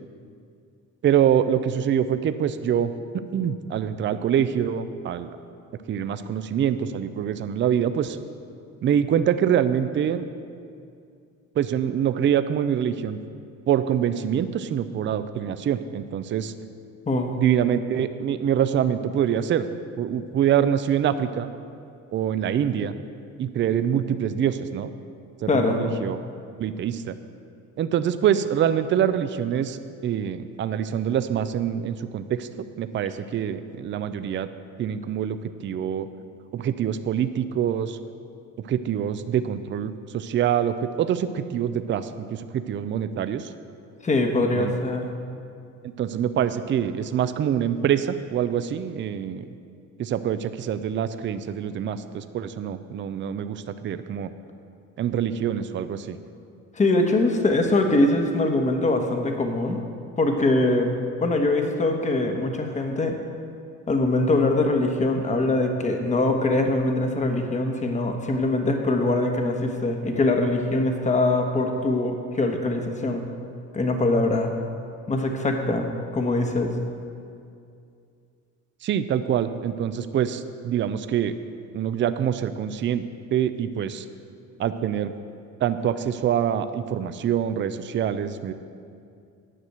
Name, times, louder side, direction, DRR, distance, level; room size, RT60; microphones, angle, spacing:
voice 1, 1.0-2.9 3.3-5.3 5.9-8.2 8.8-10.2 11.6-13.2 13.7-16.5 17.4-19.7 20.0-21.5 22.1-22.9 23.4-24.9 25.4-26.2 26.6-27.2 27.8-34.5 34.8-36.1 36.5-38.0 38.6-43.5 44.5-44.8 45.8-49.4 50.0-54.3 55.0-56.2 78.8-81.3 81.7-84.0 84.6-85.1 85.6-88.5, right 9 dB, 35° right, 11 dB, 0.5 m, -25 dB
voice 2, 17.1-17.4 25.5-25.8 44.0-45.1 56.7-59.8 60.2-63.2 63.9-73.2 73.7-74.5 75.1-76.7, left 2 dB, 20° left, 4 dB, 1.2 m, -23 dB
10.0 x 6.0 x 7.9 m, 2.4 s
cardioid pair, 115°, 32 cm